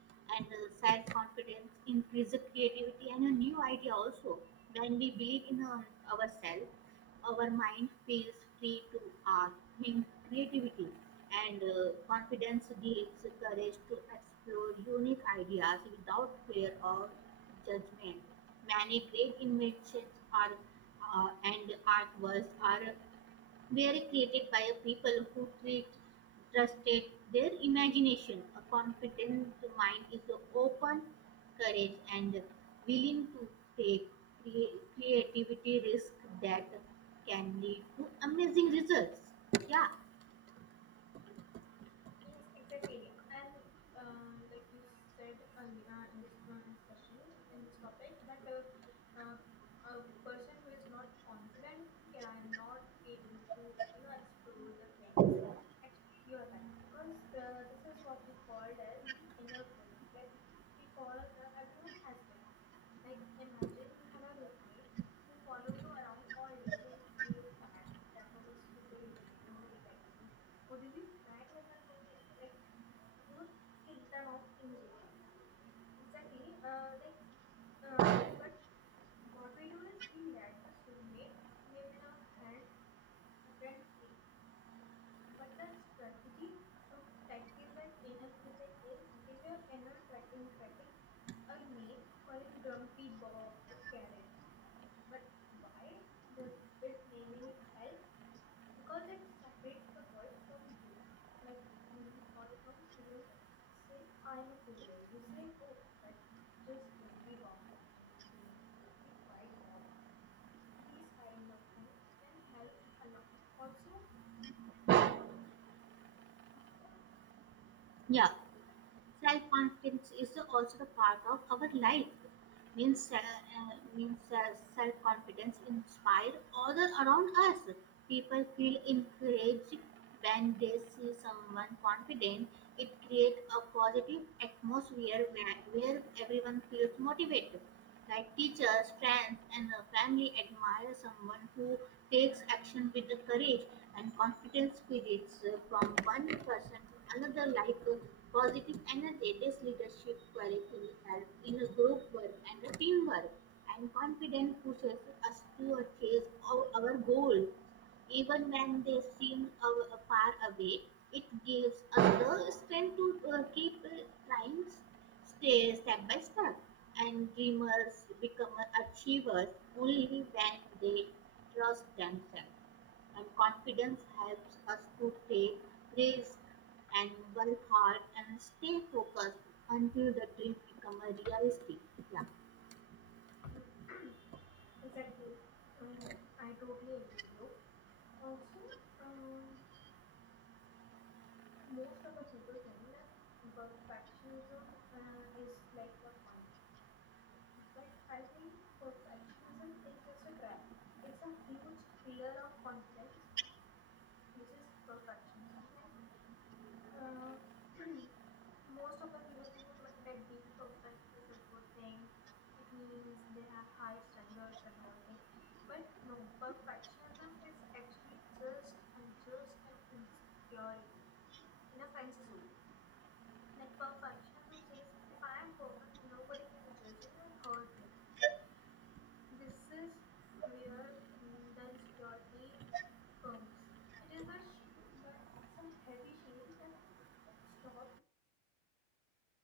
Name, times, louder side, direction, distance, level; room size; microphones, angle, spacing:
voice 1, 0.3-1.6 1.9-4.4 4.7-6.6 7.2-8.3 8.6-8.8 9.3-9.5 9.8-10.0 10.3-10.9 11.3-13.1 13.4-14.2 14.5-15.8 16.1-17.1 17.7-18.1 18.7-19.7 20.3-20.6 21.0-22.9 23.7-25.8 26.5-27.0 27.3-28.4 28.7-30.0 30.3-31.0 31.6-32.4 32.9-33.5 33.8-34.0 34.5-34.7 35.0-36.0 36.3-36.6 37.3-39.1 39.7-39.9 55.2-55.6 66.7-66.8 78.0-78.4 114.4-114.5 114.9-115.3 118.1-118.3 119.2-120.7 121.0-122.0 122.8-127.6 128.1-129.6 130.2-132.5 132.8-137.4 138.1-141.0 141.2-141.8 142.1-143.6 143.9-146.6 147.1-148.0 148.3-152.3 152.6-153.3 153.7-155.0 155.2-155.3 155.6-157.5 158.1-160.8 161.1-161.2 161.5-164.0 164.3-164.6 165.4-166.5 167.0-167.9 168.4-169.5 169.8-170.6 170.8-171.0 171.6-172.4 173.2-174.4 174.7-175.5 176.0-176.2 176.9-177.1 177.4-179.3 179.7-180.5 180.8-181.6 182.1-182.2 228.2-228.3 232.7-232.8, right 11 dB, 30° right, 1.3 m, -35 dB
voice 2, 42.2-43.6 43.9-44.8 45.2-48.7 49.2-49.4 49.8-55.2 56.2-56.6 56.9-58.2 58.5-60.3 60.9-62.4 63.0-64.8 65.3-67.8 68.1-68.5 68.9-70.3 70.7-72.5 73.3-73.4 73.9-75.4 76.0-77.1 77.8-78.5 79.2-80.6 80.9-81.3 81.7-82.6 83.6-84.1 85.3-86.6 86.9-90.9 91.5-92.0 92.3-94.2 95.1-95.2 95.5-96.0 96.3-98.0 98.7-101.0 101.4-101.6 101.9-103.2 103.9-106.1 106.7-108.9 109.3-109.8 110.9-111.9 112.2-113.2 113.6-114.1 116.8-117.0 118.2-118.3 134.7-134.8 155.4-155.6 156.1-156.2 181.2-181.3 183.4-185.4 185.8-187.5 188.2-189.6 191.6-193.0 193.4-196.5 197.6-200.6 201.0-201.8 202.0-203.1 204.3-205.9 206.9-207.4 207.7-208.1 208.7-212.1 212.7-215.2 215.7-217.9 218.4-218.6 218.9-220.1 220.5-221.0 221.7-222.4 223.6-224.8 225.2-227.9 229.3-229.9 230.4-232.5 233.2-233.5 234.0-235.2 235.6-236.7 237.6-238.0, left 5 dB, 85° left, 6.4 m, -54 dB
14.0 x 13.5 x 6.2 m
hypercardioid pair, 100°, 37 cm